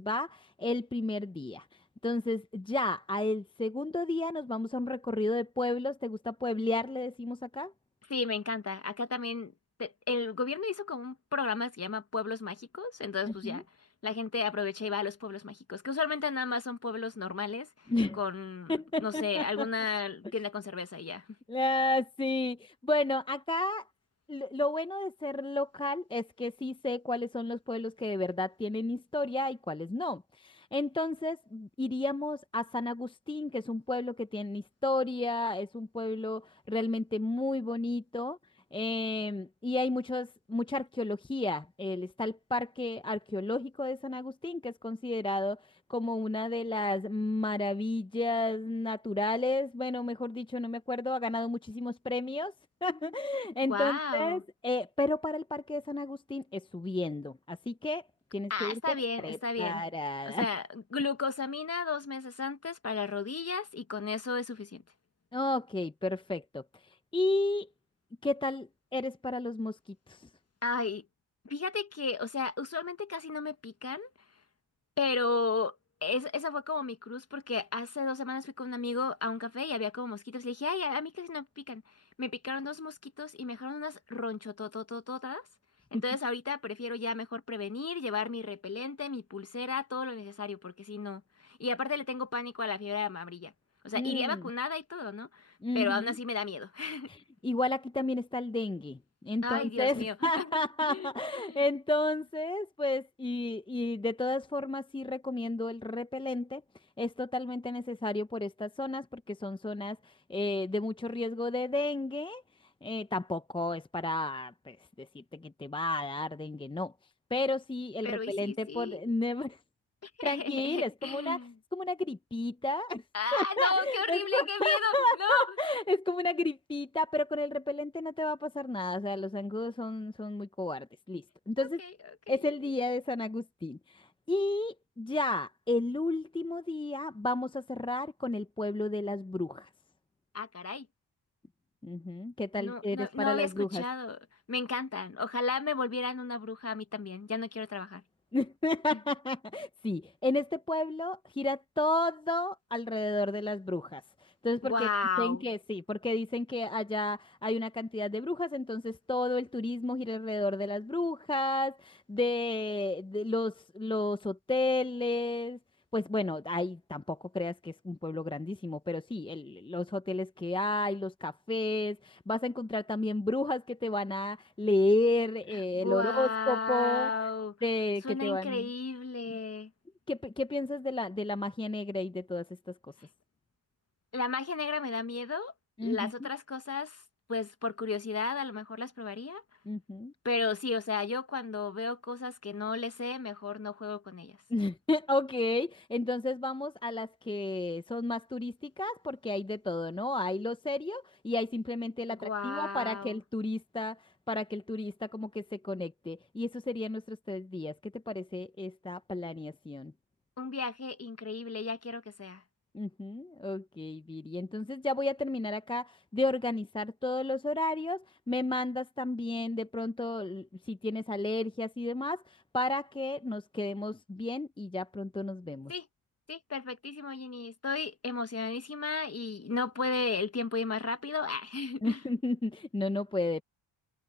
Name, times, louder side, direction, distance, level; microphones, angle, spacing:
voice 1, 0.0-1.7 2.0-7.7 13.4-13.6 17.9-18.2 18.7-19.7 21.5-23.8 24.3-38.4 38.7-45.6 45.9-52.5 52.8-58.0 58.3-59.0 59.2-60.5 65.3-66.6 67.1-67.7 68.2-69.8 70.1-70.3 85.9-86.0 93.9-94.4 95.6-96.1 97.1-99.0 99.2-106.6 107.0-112.4 112.8-116.9 117.3-119.6 120.2-121.4 121.7-123.0 123.3-131.8 132.3-139.7 141.8-143.8 148.3-154.9 155.2-165.6 165.9-177.1 177.6-178.7 179.3-179.4 180.1-182.5 185.8-186.3 189.7-190.1 194.5-204.0 204.3-209.9 212.7-225.7 231.8-233.4, left 2 dB, 10° left, 0.5 m, -32 dB
voice 2, 8.1-9.5 9.8-13.6 14.0-17.7 18.1-18.7 19.0-21.2 53.7-54.4 58.5-59.8 60.4-64.8 70.6-71.0 71.4-74.1 75.0-75.8 76.0-81.8 82.2-85.4 85.9-93.5 93.8-97.1 99.4-100.6 100.9-101.6 118.0-119.0 120.0-121.5 123.1-125.4 131.6-131.9 132.3-132.4 140.3-140.9 142.6-148.0 154.6-155.4 175.8-177.5 178.0-179.7 184.1-185.5 185.8-187.0 187.3-189.4 190.2-194.3 202.2-203.1 210.4-212.4 225.7-225.9 226.3-232.0, left 4 dB, 30° left, 1.3 m, -34 dB
wide cardioid pair, 110°, 47 cm